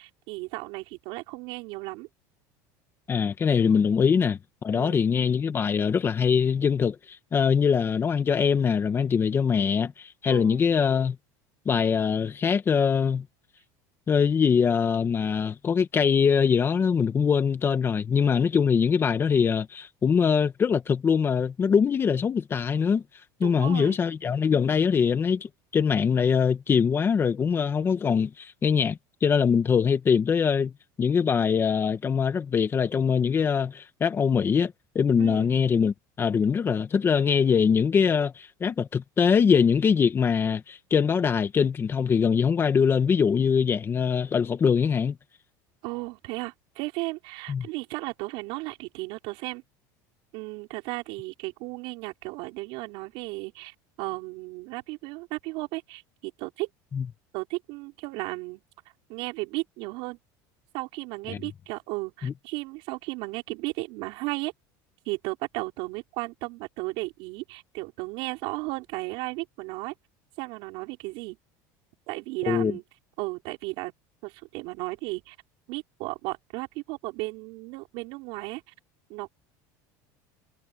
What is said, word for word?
Thì dạo này thì tớ lại không nghe nhiều lắm. À, cái này thì mình đồng ý nè. Hồi đó thì nghe những cái bài ờ, rất là hay chân thực, ờ, như là nấu ăn cho em nè, rồi mang tiền về cho mẹ, hay là những Ờ, cái ờ, bài ờ, khác, ờ, ờ, cái gì ờ, mà có cái cây ờ, gì đó, đó mình cũng quên tên rồi, nhưng mà nói chung thì những cái bài đó thì ờ, cũng ờ, rất là thực luôn, mà nó đúng với cái đời sống thực tại nữa. Nhưng đúng mà không hiểu rồi. sao dạo này gần đây á thì anh thấy trên mạng này ờ, chìm quá rồi, cũng ờ, không có còn nghe nhạc, cho nên là mình thường hay tìm tới ờ, những cái bài ờ, trong ờ, rap Việt hay là trong ờ, những cái ờ, rap Âu Mỹ á, để mình ờ, Ừ. nghe. Thì mình à, thì mình rất là thích ờ, nghe về những cái ờ, rap và thực tế về những cái việc mà trên báo đài, trên truyền thông thì gần như không có ai đưa lên, ví dụ như dạng uh, bạo lực học đường chẳng hạn. Ồ, thế à? Thế xem. Thế thì chắc là tớ phải nốt lại để tí nữa tớ xem. Ừm, thật ra thì cái gu nghe nhạc kiểu ờ, nếu như là nói về ờm, rap hip rap hip hop ấy thì tớ thích Ừ. tớ thích kiểu là nghe về beat nhiều hơn. Sau khi mà nghe À, beat kiểu ừ khi sau khi mà nghe cái beat ấy mà hay ấy thì tớ bắt đầu tớ mới quan tâm và tớ để ý, kiểu tớ nghe rõ hơn cái lyric của nó ấy, xem là nó nói về cái gì. Tại vì là ừ, ừ tại vì là thật sự để mà nói thì beat của bọn rap hip hop ở bên nước bên nước ngoài ấy, nó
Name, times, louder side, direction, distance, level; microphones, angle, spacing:
voice 1, 0.0-2.1 4.0-4.1 4.7-5.0 10.3-10.7 23.4-24.0 35.2-35.5 45.8-49.6 50.3-56.7 57.3-58.6 59.1-60.2 60.7-64.5 65.0-69.9 70.4-71.4 72.1-72.8 73.2-73.9 74.2-75.3 75.7-78.6 79.1-79.3, right 24 dB, 65° right, 5.2 m, -35 dB
voice 2, 3.1-11.2 11.6-13.2 14.1-23.0 23.4-30.7 31.0-45.1 47.5-47.7 56.9-57.0 61.3-61.4 62.2-62.3 72.5-72.7, left 6 dB, 25° left, 1.7 m, -23 dB
supercardioid pair, 130°, 9 cm